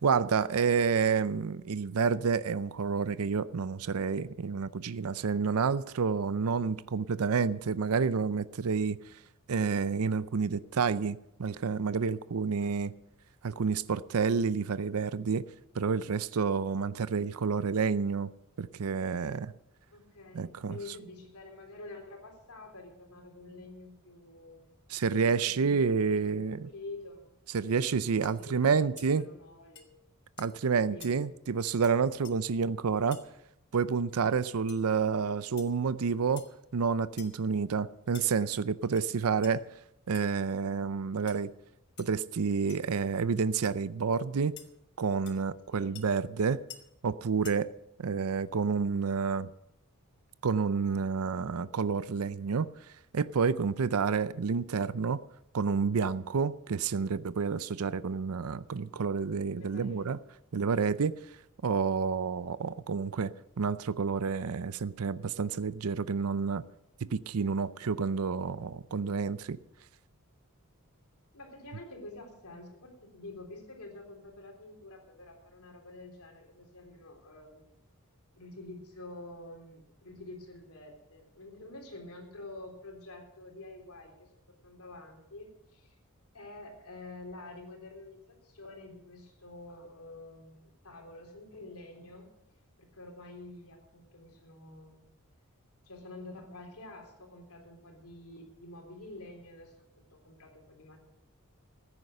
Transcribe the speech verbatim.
Guarda, ehm, il verde è un colore che io non userei in una cucina, se non altro non completamente, magari lo metterei eh, in alcuni dettagli, malca- magari alcuni, alcuni sportelli li farei verdi, però il resto manterrei il colore legno, perché Ok, ecco, quindi tu s- dici dare magari un'altra passata, ritornare ad un legno più, se riesci, più pulito, se riesci sì, che comunque dà un altro altrimenti... odore. Mm. Altrimenti ti posso dare un altro consiglio ancora, puoi puntare sul, su un motivo non a tinta unita, nel senso che potresti fare, eh, magari potresti eh, evidenziare i bordi con quel verde oppure eh, con un, con un eh, color legno e poi completare l'interno con un bianco che si andrebbe poi ad associare con il, con il colore dei- Le delle mura, pareti. delle pareti, o, o comunque un altro colore sempre abbastanza leggero che non ti picchi in un occhio quando, quando entri. Ma effettivamente così ha senso. Infatti ti dico, visto che ho già comprato la pintura, proverò a fare una roba del genere, così almeno ehm, riutilizzo, riutilizzo il verde. Mentre invece il mio altro progetto D I Y che sto portando avanti è eh, la rimodernizzazione di questo ehm, tavolo, sempre in legno, perché ormai appunto mi sono, cioè sono andata a qualche asta, ho comprato un po' di, di mobili in legno e adesso appunto ho comprato un po' di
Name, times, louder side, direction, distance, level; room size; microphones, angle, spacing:
voice 1, 0.0-9.0 9.5-12.9 13.4-15.5 15.7-18.3 18.6-19.5 20.3-20.8 24.9-26.7 27.5-29.2 30.4-33.2 33.7-36.5 36.7-39.6 40.1-41.5 42.0-44.5 45.0-46.6 47.0-47.7 48.0-49.5 50.4-52.7 53.1-55.2 55.5-60.2 60.5-61.2 61.6-66.6 67.1-69.6, right 5 dB, 75° right, 0.5 m, -29 dB
voice 2, 12.6-12.9 19.9-24.7 25.2-27.3 28.3-29.9 30.8-31.3 34.1-34.4 45.7-46.0 59.5-60.3 71.3-77.7 78.3-84.3 84.6-85.9 86.3-92.3 92.8-95.0 95.9-101.0, left 2 dB, 75° left, 3.6 m, -48 dB
sound 1, 27.7-27.8 28.2-28.4 29.0-29.1 29.7-29.9 30.4-30.5 31.0-31.1 31.8-32.0 32.2-32.3 33.1-33.3 34.7-34.8 35.6-35.7 36.4-36.6 37.2-37.4 38.1-38.3 38.8-39.0 39.4-39.5 40.1-40.2 41.3-41.4 42.0-42.1 42.7-42.9 43.6-43.7 44.6-44.7 45.3-45.4 45.9-46.0 46.7-46.8 47.4-47.6, left 10 dB, 50° left, 1.4 m, -49 dB
14.5 x 9.7 x 6.6 m
head